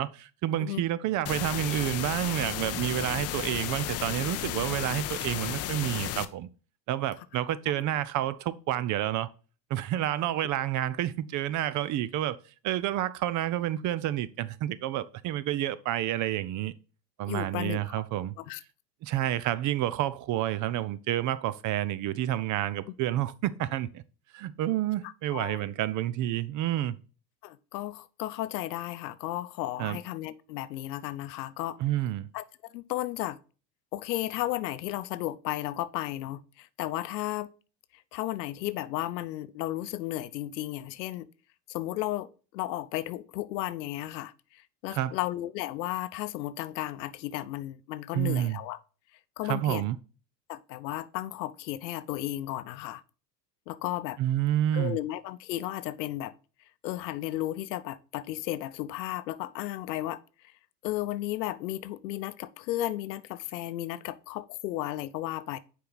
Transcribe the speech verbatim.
เนาะคือบางทีเราก็อยากไปทำอย่างอื่นบ้างอยากแบบมีเวลาให้ตัวเองบ้างแต่ตอนนี้รู้สึกว่าเวลาให้ตัวเองมันไม่ค่อยมีอะครับผมแล้วแบบเราก็เจอหน้าเขาทุกวันอยู่แล้วเนาะเวลานอกเวลางานก็ยังเจอหน้าเขาอีกก็แบบเออก็รักเขานะก็เป็นเพื่อนสนิทกันแต่ก็แบบเฮ้ยมันก็เยอะไปอะไรอย่างงี้ประอยู่มาณนี้ประหนึ่งนะครับผมใช่ครับยิ่งกว่าครอบครัวอีกครับเนี่ยผมเจอมากกว่าแฟนอีกอยู่ที่ทำงานกับเพื่อนร่วมงานเนี่ยเออไม่ไหวเหมือนกันบางทีอืมค่ะก็ก็เข้าใจได้ค่ะก็ขอครับให้คำแนะนำแบบนี้แล้วกันนะคะก็อืมอาจจะเริ่มต้นจากโอเคถ้าวันไหนที่เราสะดวกไปเราก็ไปเนาะแต่ว่าถ้าถ้าวันไหนที่แบบว่ามันเรารู้สึกเหนื่อยจริงๆอย่างเช่นสมมุติเราเราออกไปทุกทุกวันอย่างเงี้ยค่ะแล้วครับเรารู้แหละว่าถ้าสมมุติกลางๆอาทิตย์อะมันมันก็เหนื่ออืมยแล้วอะก็ครับผมบางทีอาจจากแบบว่าตั้งขอบเขตให้กับตัวเองก่อนอะค่ะแล้วก็แบบอืเออมหรือไม่บางทีก็อาจจะเป็นแบบ เออหัดเรียนรู้ที่จะแบบปฏิเสธแบบสุภาพแล้วก็อ้างไปว่าเออวันนี้แบบมีธุมีนัดกับเพื่อนมีนัดกับแฟนมีนัดกับครอบครัวอะไรก็ว่าไป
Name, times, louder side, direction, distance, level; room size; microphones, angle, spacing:
voice 1, 0.0-6.5 6.9-9.3 9.7-12.4 12.6-16.7 17.2-18.3 19.0-24.0 24.3-27.0 29.8-30.0 31.8-32.3 44.9-45.1 48.1-48.6 49.4-50.0 54.2-55.0, right 13 dB, 40° right, 0.5 m, -29 dB
sound 1, 1.3-6.3, left 13 dB, 30° left, 0.5 m, -34 dB
voice 2, 17.3-17.8 18.4-18.6 25.0-25.6 27.4-31.8 32.3-32.4 32.7-33.4 33.9-37.5 38.1-41.3 41.7-48.8 49.4-49.8 50.5-53.0 53.7-54.2 54.7-56.3 56.8-60.5 60.8-65.6, left 15 dB, 80° left, 0.7 m, -34 dB
6.8 x 4.7 x 3.9 m
hypercardioid pair, 95°, 50 cm